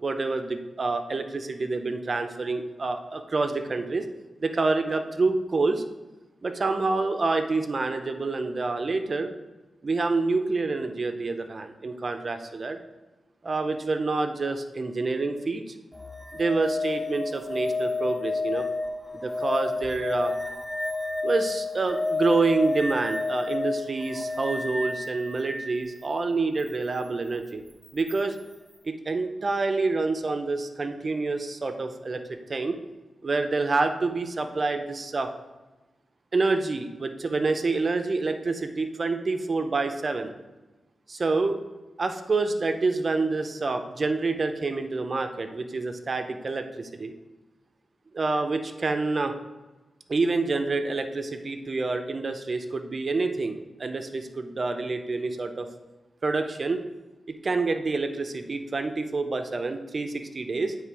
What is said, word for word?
whatever the uh, electricity they've been transferring uh, across the countries. They're covering up through coals, but somehow uh, it is manageable. And uh, later we have nuclear energy on the other hand, in contrast to that, uh, which were not just engineering feats, they were statements of national progress. You know, because there uh, was uh, growing demand. Uh, industries, households, and militaries all needed reliable energy because it entirely runs on this continuous sort of electric thing where they'll have to be supplied this uh, energy, which when I say energy, electricity twenty-four by seven. So, of course, that is when this uh, generator came into the market, which is a static electricity, uh, which can uh, even generate electricity to your industries. Could be anything. Industries could uh, relate to any sort of production. It can get the electricity twenty-four by seven, three hundred sixty days,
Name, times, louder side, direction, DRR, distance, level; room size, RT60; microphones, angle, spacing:
voice 1, 0.0-4.1 4.4-5.8 6.4-9.3 9.8-12.8 13.4-15.7 16.3-18.7 19.1-20.3 21.2-27.6 27.9-28.4 28.8-32.2 32.5-32.8 33.2-35.3 36.3-40.3 41.1-41.6 42.0-47.1 48.1-49.3 50.1-55.7 56.2-56.8 57.4-60.8, right 3 dB, 40° right, 7 dB, 0.6 m, -27 dB
sound 1, 15.9-25.8 28.1-28.2, left 2 dB, 5° left, 0.4 m, -30 dB
8.5 x 3.2 x 4.7 m, 1.1 s
wide cardioid pair, 100°, 0 cm